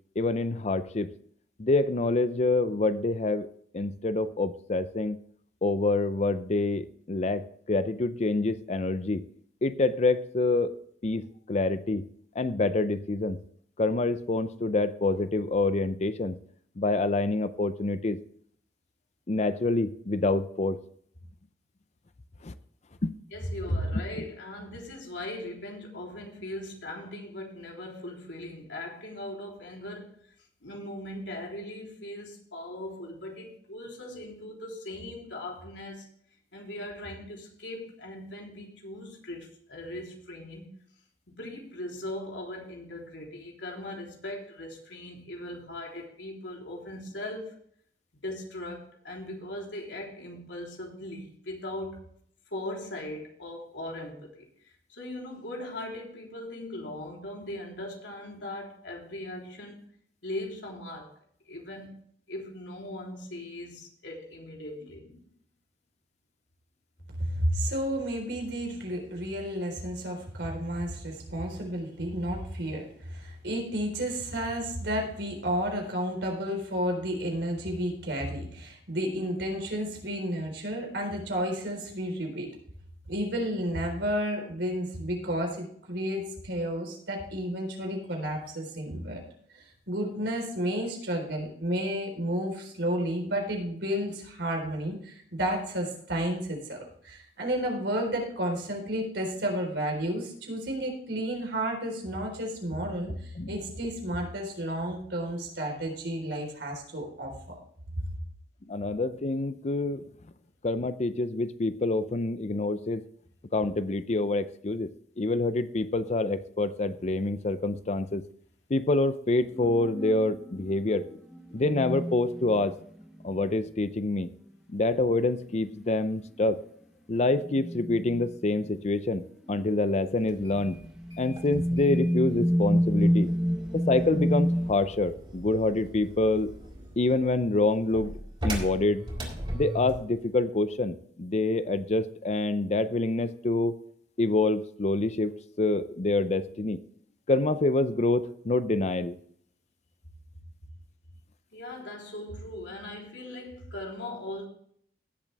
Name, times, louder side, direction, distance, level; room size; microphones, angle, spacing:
voice 1, 0.2-1.1 1.6-3.5 3.7-5.2 5.6-9.2 9.6-10.8 11.0-12.0 12.3-13.4 13.8-16.4 16.8-18.2 19.3-20.8 22.4-22.5 23.0-23.1 103.4-103.5 108.7-110.0 110.6-113.0 113.5-114.9 115.2-118.2 118.7-121.1 121.5-122.8 123.2-124.3 124.7-126.6 127.1-130.8 131.2-133.3 133.7-136.5 137.0-138.1 138.4-139.0 139.5-143.7 144.2-146.8 147.3-149.2, left 2 dB, 40° left, 0.5 m, -26 dB
voice 2, 23.3-30.2 30.6-36.1 36.5-40.7 41.3-47.5 48.2-52.1 52.5-59.8 60.2-61.1 61.5-61.9 62.3-65.2 151.5-154.4, left 1 dB, 90° left, 3.5 m, -39 dB
voice 3, 67.2-82.5 83.1-89.2 89.5-96.8 97.0-107.3 108.0-108.1, equal, 75° right, 4.1 m, -31 dB
sound 1, 119.4-123.3 125.6-125.7 126.5-126.6 127.3-128.4 129.3-129.7 130.4-134.7, equal, 5° right, 0.9 m, -29 dB
sound 2, 130.2-140.1, equal, 30° right, 3.6 m, -39 dB
17.5 x 7.5 x 3.4 m
head